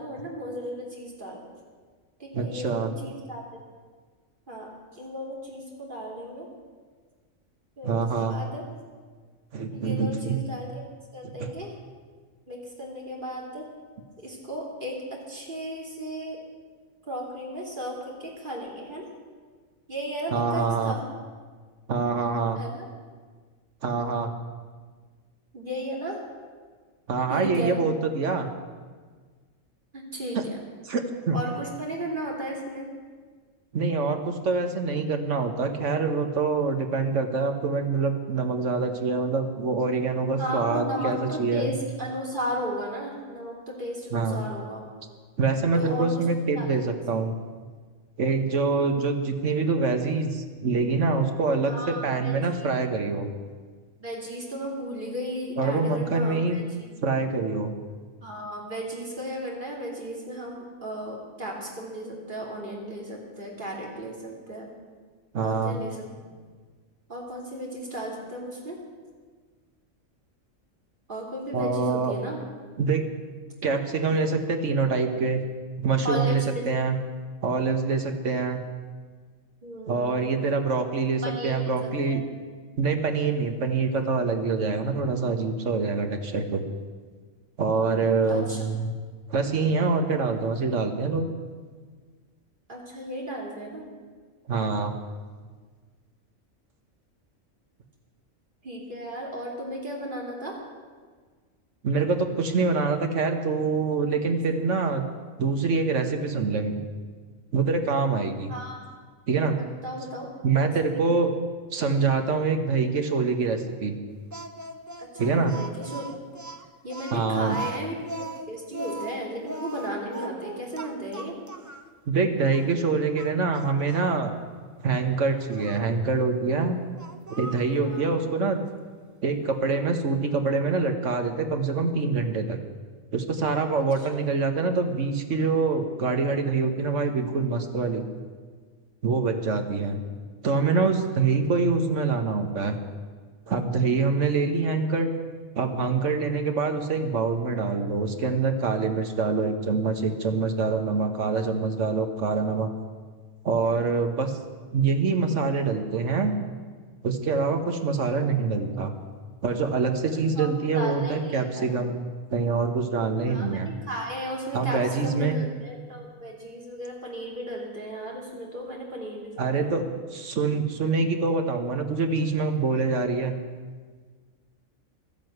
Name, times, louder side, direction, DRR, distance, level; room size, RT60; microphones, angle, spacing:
voice 1, 0.0-1.5 2.2-3.6 4.5-6.5 7.8-8.6 9.7-11.7 12.5-13.6 14.2-15.0 15.3-16.4 17.0-19.1 19.9-21.2 22.5-22.9 25.5-26.2 27.3-27.8 29.9-30.6 31.3-32.9 40.4-44.8 45.7-46.2 46.5-46.8 48.9-49.0 51.6-52.9 54.0-56.9 58.2-64.7 65.4-66.3 67.1-68.8 71.1-72.4 76.0-76.6 79.6-80.2 81.2-82.3 88.2-88.6 92.7-93.9 98.6-100.6 108.5-108.8 109.5-111.0 115.0-116.1 116.8-121.4 127.8-128.1 134.1-134.2 160.4-161.7 163.3-169.8, equal, 35° right, -2 dB, 3.0 m, -35 dB
voice 2, 2.3-2.9 7.8-8.4 9.5-10.4 11.4-11.5 20.3-20.9 21.9-22.6 23.8-24.3 27.1-28.5 30.9-31.4 33.7-41.7 44.1-44.4 45.4-47.4 48.2-53.3 55.6-56.6 57.0-57.8 65.3-65.8 71.5-72.1 72.8-73.0 73.6-75.4 75.8-77.0 77.4-78.6 79.9-82.2 82.8-86.6 87.6-88.9 89.3-91.3 94.5-94.9 101.8-105.1 105.4-106.8 107.5-108.5 109.3-109.6 110.4-111.3 111.7-114.0 115.2-115.5 117.1-117.6 122.1-124.3 124.8-126.8 127.3-128.6 129.2-132.6 133.1-138.1 139.0-140.0 140.4-142.8 143.5-145.1 145.5-152.7 153.4-154.4 154.7-156.3 157.0-158.9 159.4-162.0 162.3-163.7 164.5-165.4 169.4-169.8 170.1-173.4, right 4 dB, 60° right, 6 dB, 1.6 m, -25 dB
Speech, 114.3-121.9 122.5-122.6 123.1-124.1 125.5-125.8 127.0-127.7, right 2 dB, 20° right, 0.4 m, -38 dB
13.0 x 10.5 x 7.9 m, 1.5 s
omnidirectional pair, 1.4 m